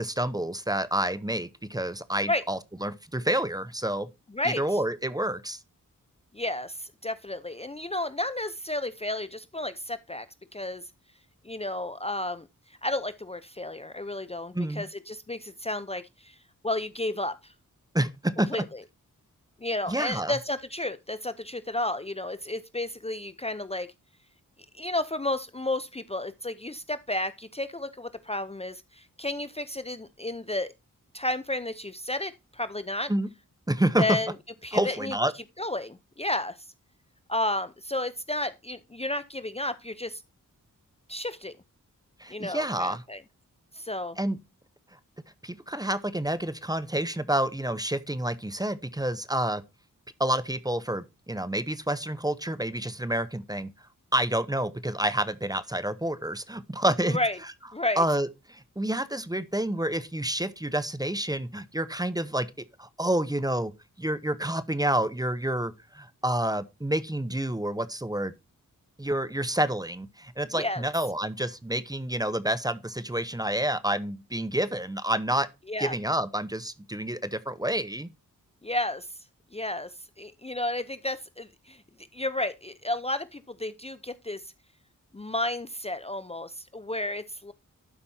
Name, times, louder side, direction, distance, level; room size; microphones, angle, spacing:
voice 1, 0.0-4.1 4.4-5.6 14.5-14.8 17.9-18.5 19.9-20.3 33.1-33.3 33.7-34.2 34.7-35.3 42.2-43.0 44.2-44.4 45.4-49.6 50.2-53.7 54.1-57.2 58.0-62.5 62.8-63.7 64.0-68.3 69.0-75.5 75.8-78.1, right 1 dB, 10° right, 0.8 m, -28 dB
voice 2, 6.3-10.3 10.5-10.8 11.4-12.5 12.8-16.3 16.6-17.3 18.4-18.8 19.6-23.9 24.7-30.7 31.1-33.1 34.0-34.3 34.6-35.1 35.6-36.6 37.3-40.2 41.1-41.5 42.3-43.2 43.7-44.2 57.1-57.4 57.7-58.0 70.5-70.8 75.7-75.9 78.6-79.1 79.5-79.9 80.2-81.8 82.1-84.4 85.1-87.5, left 1 dB, 20° left, 0.6 m, -32 dB
12.0 x 5.2 x 4.2 m
cardioid pair, 60°, 33 cm